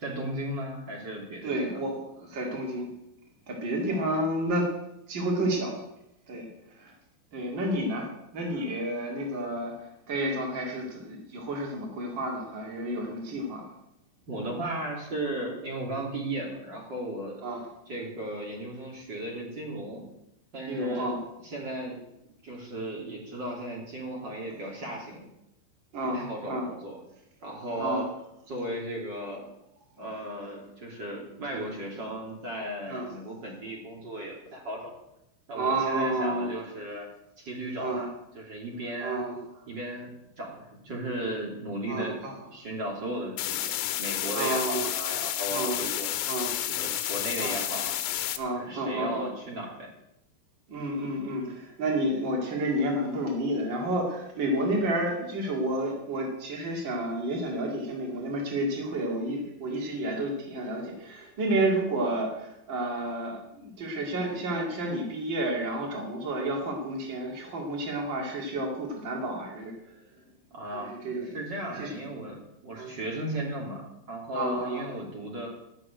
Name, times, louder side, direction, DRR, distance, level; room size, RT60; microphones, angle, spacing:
voice 1, 0.0-1.7 3.9-4.2 8.5-8.6 14.3-17.5 17.9-20.0 20.5-21.1 21.4-22.0 22.4-25.3 26.1-27.0 27.4-28.1 28.5-29.5 30.0-34.9 35.5-37.1 37.4-38.1 38.3-39.2 39.7-40.1 40.4-42.2 42.5-46.1 46.7-48.0 48.5-49.9 70.5-70.9 71.2-75.5, right 1 dB, 30° right, -2 dB, 2.2 m, -36 dB
voice 2, 1.4-2.9 3.5-4.7 5.1-5.8 6.3-6.5 6.7-6.9 7.3-8.1 8.3-13.6 17.4-17.7 20.7-21.2 25.9-26.7 27.8-28.0 32.9-33.1 35.5-36.5 37.8-38.1 39.0-39.4 41.9-42.3 44.3-44.8 45.5-45.8 46.3-46.5 46.9-47.1 47.4-47.6 48.4-49.3 50.7-69.7 70.6-71.3 71.7-71.9 72.7-72.9 74.3-74.9, right 1 dB, 85° right, 0 dB, 1.0 m, -30 dB
sound 1, 43.4-48.4, left 13 dB, 90° left, 3.4 m, -31 dB
12.5 x 6.4 x 9.1 m, 0.84 s
omnidirectional pair, 5.9 m